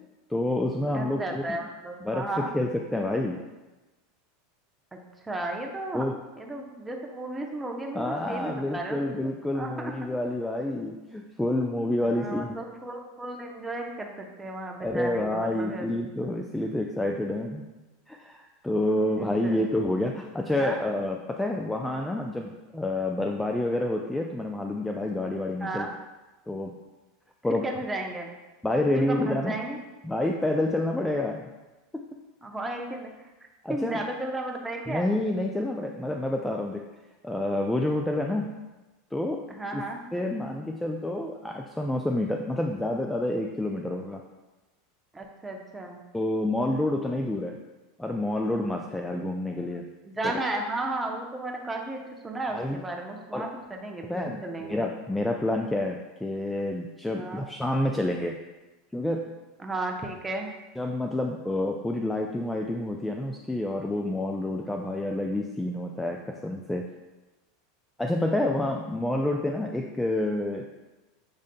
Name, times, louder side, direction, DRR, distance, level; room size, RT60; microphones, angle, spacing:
voice 1, 0.3-1.4 2.0-3.4 5.9-6.2 7.9-12.5 14.8-17.7 18.1-25.9 26.5-26.7 27.4-27.7 28.6-29.6 30.0-31.5 31.9-32.0 33.6-34.0 34.9-36.8 37.2-38.6 39.1-39.5 39.7-39.8 40.1-44.2 46.1-47.6 48.0-49.9 50.2-50.4 52.5-52.8 53.3-53.5 54.1-54.4 54.7-58.4 58.9-59.3 60.8-66.8 68.0-70.7, left 1 dB, 5° left, 2 dB, 0.3 m, -28 dB
voice 2, 0.9-2.5 4.9-6.1 6.4-9.9 12.0-15.9 19.2-19.7 20.6-20.8 25.6-25.9 27.5-28.3 28.9-29.8 32.4-33.1 33.7-35.1 39.5-40.0 45.1-46.0 50.1-54.8 57.1-57.4 59.6-60.5, right 2 dB, 15° right, 1 dB, 0.7 m, -34 dB
6.5 x 3.5 x 2.2 m, 1.1 s
hypercardioid pair, 90°, 0 cm